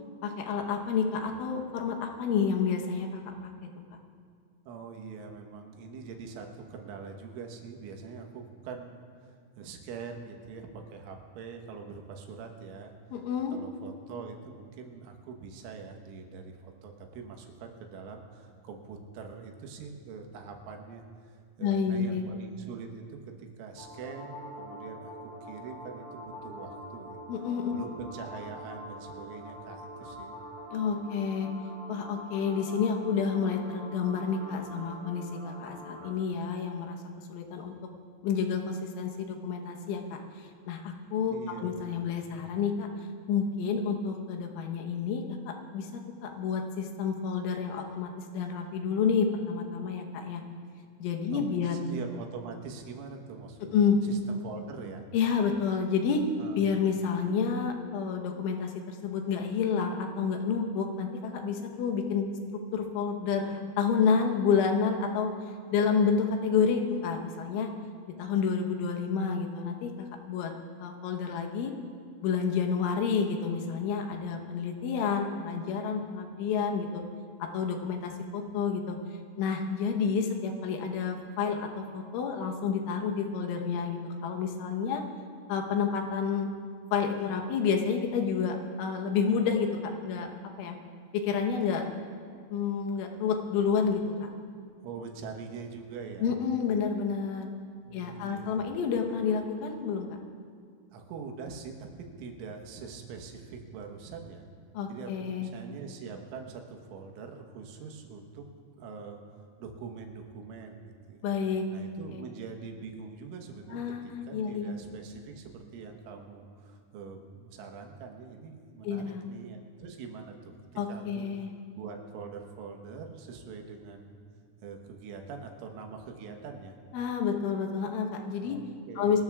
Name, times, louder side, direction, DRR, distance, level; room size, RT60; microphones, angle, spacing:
voice 1, 0.2-3.5 13.1-13.6 21.6-22.2 27.3-27.8 30.7-31.5 31.9-37.0 37.3-37.7 38.2-42.9 43.3-50.4 51.0-51.8 53.7-54.0 55.1-56.2 56.6-62.3 62.7-65.3 65.7-67.7 68.2-70.5 70.8-71.7 72.2-77.0 77.4-79.0 79.4-85.0 85.5-86.5 86.9-90.3 90.6-90.8 91.1-91.9 92.5-94.3 96.2-97.5 97.9-100.2 104.8-105.5 111.2-111.7 113.7-114.7 118.8-119.2 120.8-121.5 126.9-128.6 129.0-129.2, left 6 dB, 80° left, 3 dB, 3.5 m, -29 dB
voice 2, 4.7-12.9 13.5-27.2 27.7-30.4 41.3-41.8 42.1-42.5 51.3-53.8 54.1-55.1 56.4-56.6 94.8-96.4 97.9-98.6 100.9-104.5 104.9-108.5 108.8-111.2 111.7-121.3 121.8-124.2 124.6-126.8 128.4-129.2, right 5 dB, 85° right, 3 dB, 3.7 m, -43 dB
sound 1, 23.8-36.1, equal, 60° left, 6.5 m, -44 dB
27.0 x 13.5 x 2.4 m, 2.1 s
omnidirectional pair, 5.5 m